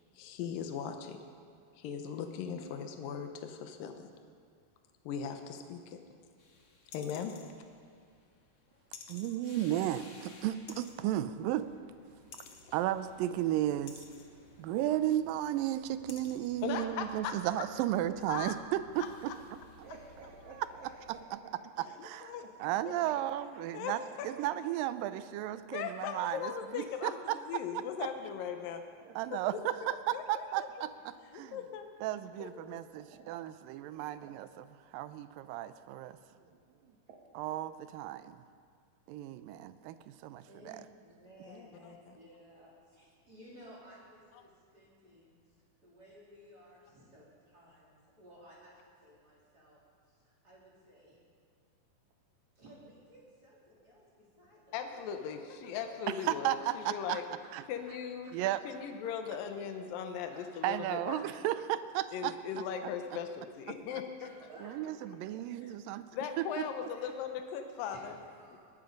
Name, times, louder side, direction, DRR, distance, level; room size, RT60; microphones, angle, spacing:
voice 1, 0.2-1.3 1.8-4.1 5.1-6.0 6.9-7.4 12.6-12.8 16.6-17.4 18.3-18.5 19.0-19.1 22.0-22.4 23.2-23.3 23.7-24.3 25.7-28.8 29.3-30.9 31.3-31.9 32.4-32.8 41.4-42.0 54.7-57.2 57.7-58.3 58.6-61.2 62.1-64.3 66.1-68.2 68.5-68.6, left 7 dB, 80° left, 6 dB, 2.7 m, -39 dB
sound 1, 6.4-21.2, left 2 dB, 40° left, 2.2 m, -59 dB
sound 2, 6.9-7.5 8.9-9.4 10.7-11.0 12.3-12.6 13.9-14.3 15.3-15.4 16.1-16.5 17.0-17.1, left 7 dB, 60° left, 1.8 m, -51 dB
voice 2, 9.1-11.7 12.7-14.0 14.6-19.3 21.3-21.4 21.8-22.2 22.6-27.4 27.7-28.1 29.2-31.6 32.0-34.5 34.9-36.2 37.4-38.4 39.1-40.8 56.3-57.2 57.5-57.6 58.3-58.6 60.6-62.3 64.6-66.1 66.4-66.5, right 13 dB, 85° right, 13 dB, 2.3 m, -34 dB
voice 3, 19.5-21.9 22.4-23.3 23.6-23.7 24.0-24.2 24.5-24.6 29.0-29.4 29.8-29.9 32.2-32.6 33.0-33.1 33.7-34.3 36.3-37.2 64.4-64.9 65.3-65.4 68.5-68.6, right 4 dB, 65° right, -1 dB, 2.4 m, -55 dB
voice 4, 40.5-45.4 45.8-49.8 50.1-51.2 52.6-56.0 56.6-56.7 57.0-57.1 57.4-57.5 57.8-57.9 58.2-58.3 60.3-60.5 61.0-61.2 61.5-61.6 64.2-65.1 66.9-67.1 67.9-68.6, equal, 25° right, -6 dB, 4.0 m, -56 dB
19.5 x 12.5 x 5.3 m, 2.2 s
omnidirectional pair, 4.0 m